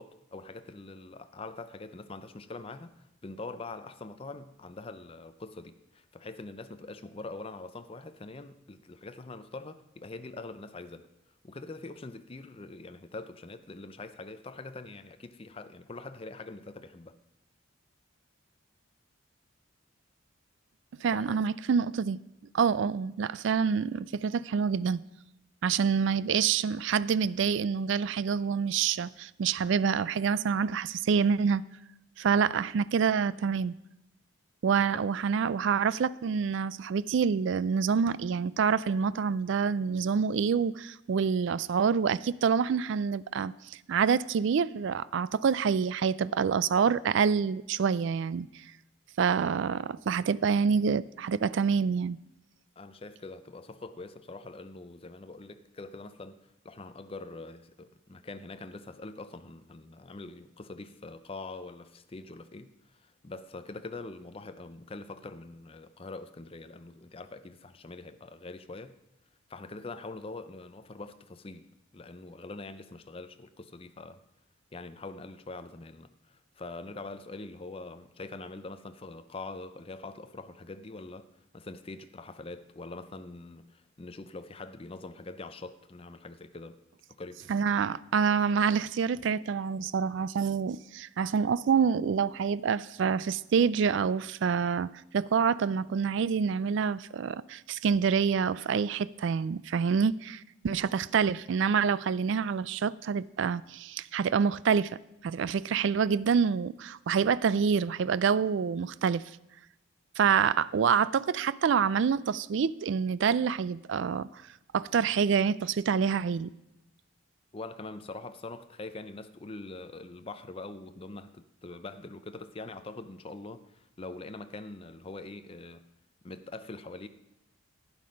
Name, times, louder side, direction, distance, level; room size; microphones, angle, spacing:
voice 1, 0.0-11.1 11.4-17.2 21.1-21.4 34.9-35.0 52.8-56.4 56.6-68.9 69.5-71.7 71.9-74.2 74.7-81.3 81.5-86.8 87.2-87.5 117.5-125.8 126.2-127.1, left 3 dB, 25° left, 0.5 m, -44 dB
voice 2, 21.0-22.2 22.5-25.0 25.6-31.6 32.2-33.7 34.6-48.6 49.2-52.2 87.5-109.2 110.2-114.4 114.7-116.5, right 6 dB, 55° right, 0.3 m, -27 dB
11.5 x 9.6 x 5.2 m
head